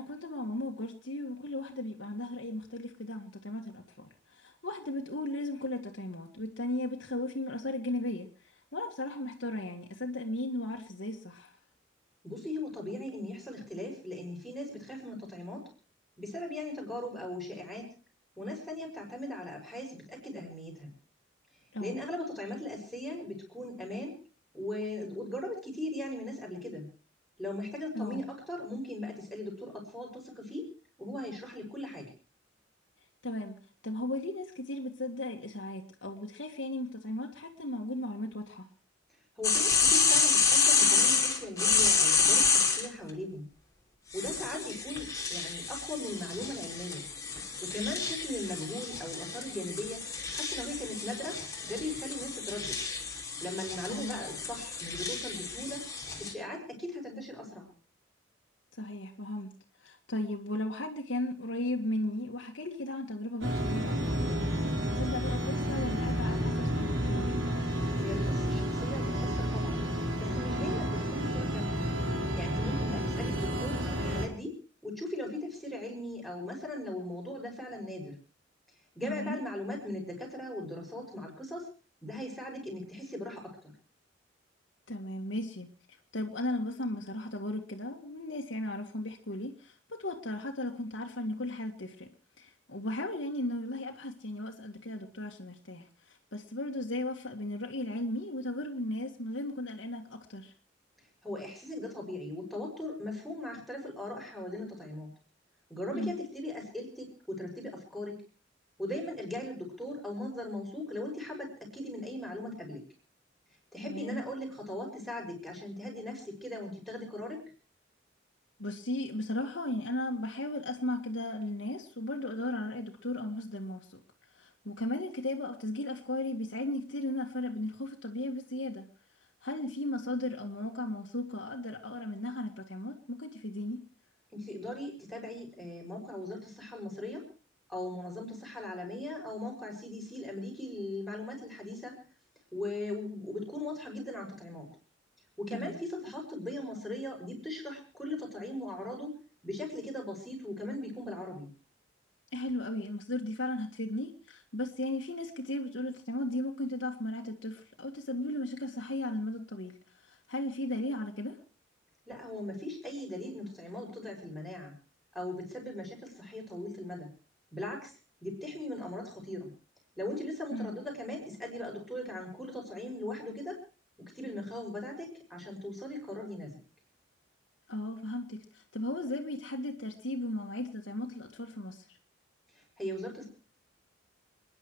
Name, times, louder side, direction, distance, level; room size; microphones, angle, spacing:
voice 1, 0.0-8.3 8.5-11.6 21.7-22.0 27.9-28.2 33.2-38.7 53.9-54.2 58.8-59.6 59.8-67.4 79.0-79.4 84.9-85.7 86.1-92.1 92.4-100.5 105.9-106.2 113.8-114.2 118.6-124.0 124.3-128.9 129.4-133.9 145.5-145.8 152.3-159.8 160.0-161.4 170.5-170.7 177.7-181.9, left 1 dB, 80° left, 2.0 m, -36 dB
voice 2, 12.2-15.7 16.2-17.9 18.4-20.9 21.8-24.2 24.5-26.9 27.4-30.7 31.0-32.1 39.4-43.5 44.1-47.0 47.6-50.0 50.3-52.8 53.4-55.9 56.2-57.7 68.0-69.8 70.1-71.8 72.3-78.2 78.9-81.7 82.0-83.7 101.2-105.1 105.7-108.2 108.8-112.8 113.7-117.5 134.3-137.3 137.7-142.0 142.5-144.7 145.4-149.1 149.4-151.5 162.1-164.7 165.1-167.1 167.5-167.9 168.2-169.5 170.0-173.6 174.1-176.6 182.5-183.3, left 1 dB, ahead, 6.1 m, -39 dB
sound 1, 39.4-42.9 44.1-56.3, left 5 dB, 15° left, 3.0 m, -29 dB
sound 2, 63.4-74.3, equal, 90° right, 5.6 m, -31 dB
28.0 x 11.0 x 4.7 m
head